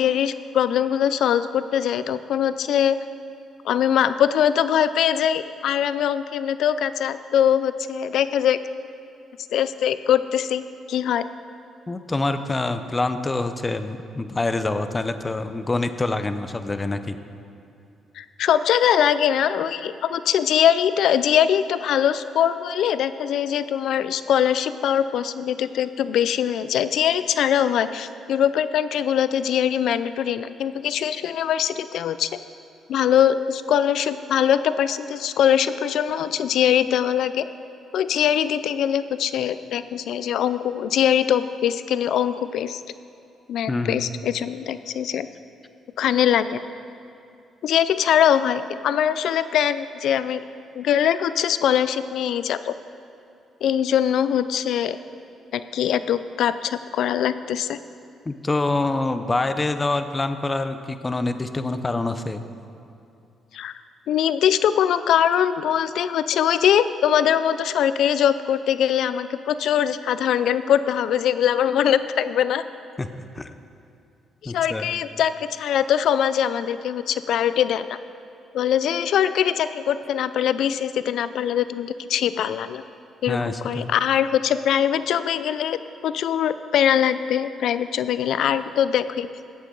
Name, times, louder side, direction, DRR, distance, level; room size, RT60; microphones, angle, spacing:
voice 1, 0.0-3.0 3.6-8.6 9.5-10.6 10.9-11.2 18.2-32.3 32.9-37.4 37.9-42.8 43.5-45.3 46.0-46.6 47.6-50.4 50.8-52.7 53.6-55.0 55.5-57.8 63.5-63.7 64.1-72.6 74.4-78.0 78.5-82.8 83.2-85.8 86.0-89.3, left 9 dB, 75° left, 13 dB, 0.4 m, -22 dB
voice 2, 11.9-17.2 43.7-44.1 58.3-62.5 73.0-73.1 73.4-73.5 74.4-74.9 83.3-83.9, left 2 dB, 20° left, 9 dB, 0.7 m, -26 dB
20.0 x 8.3 x 3.9 m, 2.6 s
cardioid pair, 90°, 0 cm